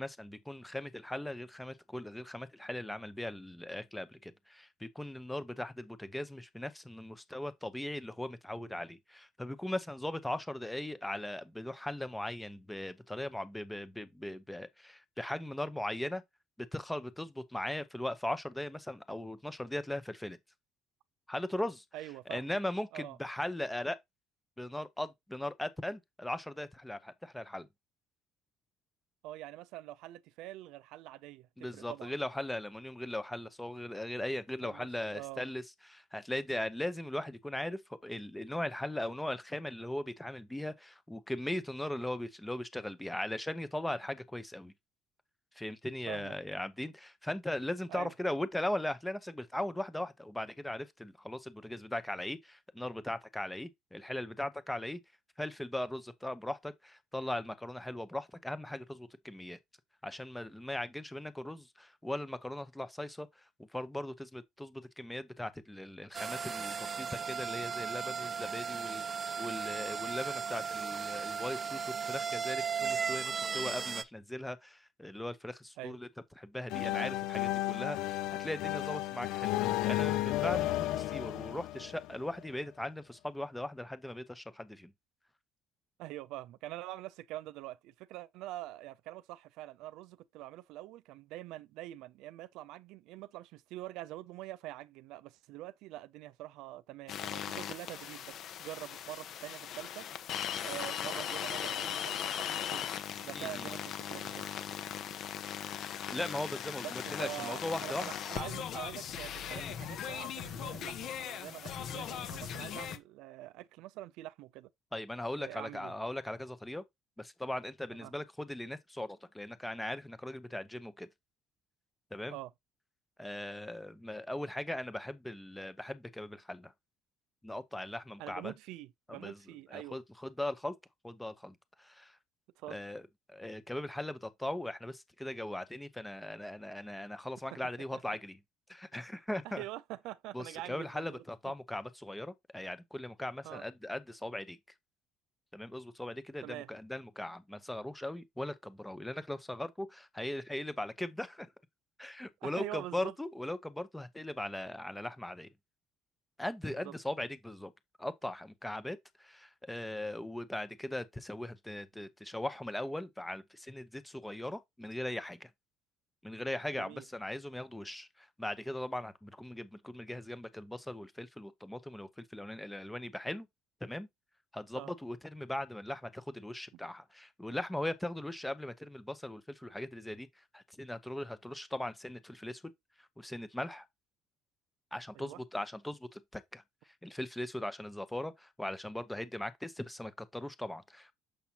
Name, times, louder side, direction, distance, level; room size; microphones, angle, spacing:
voice 1, 0.0-16.2 16.6-20.4 21.3-21.8 22.3-24.0 24.6-27.7 31.6-35.6 35.9-44.7 45.6-55.0 55.4-59.6 60.0-63.3 63.7-76.1 76.4-84.9 103.3-103.7 106.1-108.1 109.5-109.7 114.9-116.8 117.2-121.1 122.1-122.4 123.2-126.7 127.4-128.5 129.1-129.4 129.7-130.7 131.0-132.2 132.7-133.0 133.3-138.4 138.7-139.6 140.3-144.6 145.5-151.5 152.0-155.5 156.4-157.7 158.0-165.5 166.2-173.5 173.8-174.1 174.5-180.3 180.5-182.6 183.0-183.8 184.9-186.6 187.0-191.1, left 1 dB, 5° left, 0.8 m, -39 dB
voice 2, 21.9-22.5 22.9-23.2 29.2-31.5 31.7-32.1 34.6-35.4 46.1-46.3 47.9-48.1 75.8-76.0 86.0-100.1 100.6-102.9 103.2-104.5 106.8-114.7 115.4-115.9 118.0-118.1 122.3-122.5 128.2-130.0 132.6-132.8 137.5-137.6 137.9-138.2 139.4-141.2 143.4-143.6 146.4-146.7 152.4-153.1 156.7-156.9 166.7-167.0 174.7-174.9 185.1-185.4, right 16 dB, 75° right, 0.4 m, -45 dB
sound 1, 66.1-74.0, right 6 dB, 25° right, 0.5 m, -36 dB
sound 2, 76.7-82.4, left 16 dB, 70° left, 0.4 m, -33 dB
sound 3, 97.1-113.0, left 9 dB, 50° left, 0.9 m, -39 dB
7.0 x 5.7 x 2.9 m
cardioid pair, 145°, 0 cm